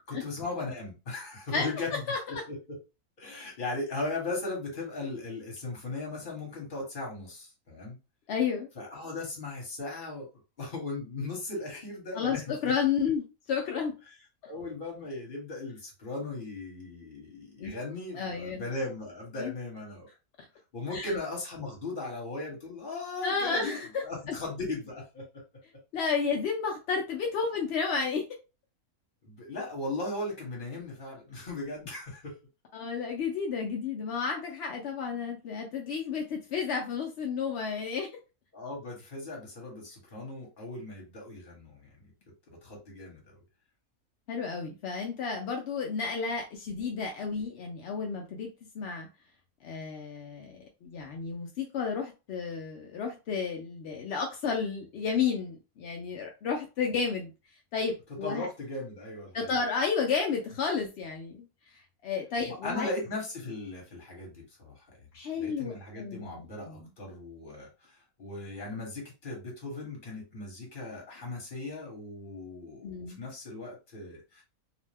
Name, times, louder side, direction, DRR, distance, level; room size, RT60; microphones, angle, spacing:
voice 1, 0.1-2.0 2.3-2.8 3.2-8.0 8.7-10.3 10.6-12.7 13.0-13.1 14.5-20.1 20.7-25.2 29.2-32.3 38.5-42.1 42.5-43.4 58.2-59.6 62.4-64.9 65.4-74.4, left 2 dB, 35° left, -1 dB, 1.3 m, -38 dB
voice 2, 2.1-2.4 8.3-8.7 12.1-13.2 13.5-14.0 17.6-17.7 18.1-18.6 19.4-19.5 20.9-21.1 23.2-23.8 25.9-28.2 32.7-38.1 44.3-48.5 48.7-49.1 49.6-57.3 57.7-58.5 59.3-61.4 62.0-62.9 65.1-66.9 72.8-73.2, left 5 dB, 70° left, 1 dB, 0.6 m, -32 dB
2.8 x 2.1 x 3.3 m, 0.29 s
omnidirectional pair, 1.6 m